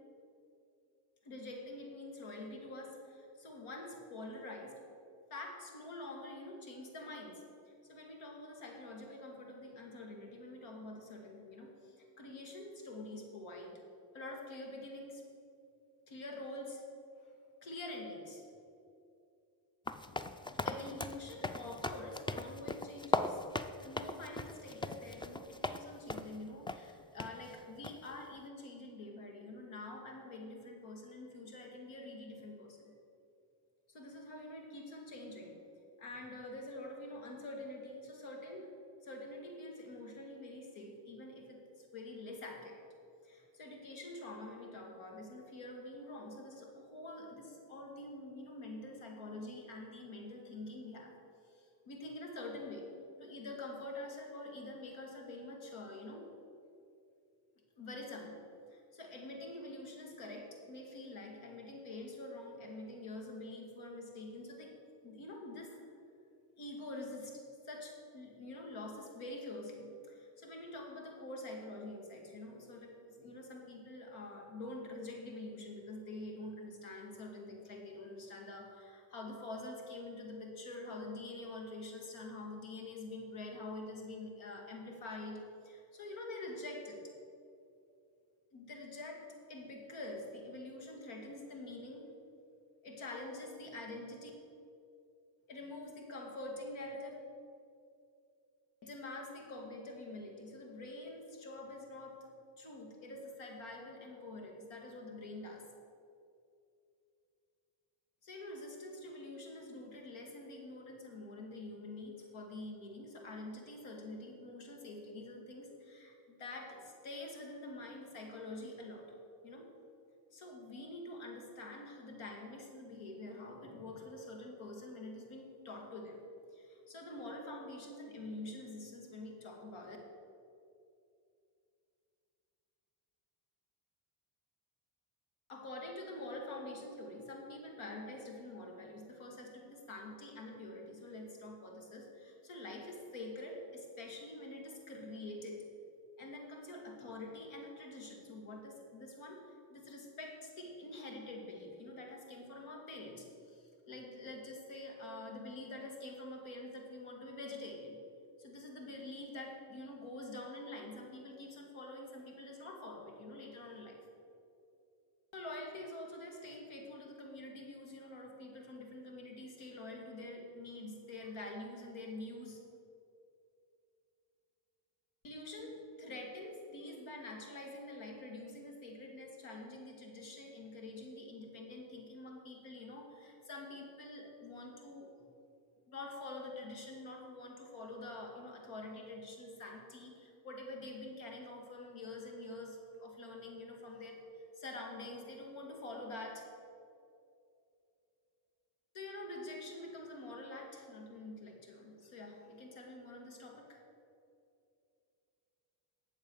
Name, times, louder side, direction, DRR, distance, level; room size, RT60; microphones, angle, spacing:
voice 1, 1.2-4.8 5.3-13.8 14.1-15.2 16.1-16.8 17.6-18.4 20.6-23.4 23.8-32.9 33.9-35.5 36.0-38.7 39.0-42.8 43.2-51.1 51.5-52.9 53.2-56.3 57.8-58.4 58.7-64.8 65.0-65.8 66.6-87.0 88.5-92.1 92.8-94.3 95.5-97.1 98.8-102.3 102.6-105.7 108.2-119.1 119.4-119.7 120.3-126.2 126.5-130.0 135.5-145.6 146.2-158.0 158.4-164.1 165.3-172.6 175.2-185.2 185.9-196.5 198.9-203.8, left 2 dB, 90° left, 1 dB, 2.2 m, -46 dB
sound 1, 19.9-25.8 26.1-26.4 26.7-26.8 27.2-27.3 27.8-28.1, left 2 dB, 10° left, 0.4 m, -38 dB
11.5 x 7.5 x 6.3 m, 2.5 s
cardioid pair, 95°, 48 cm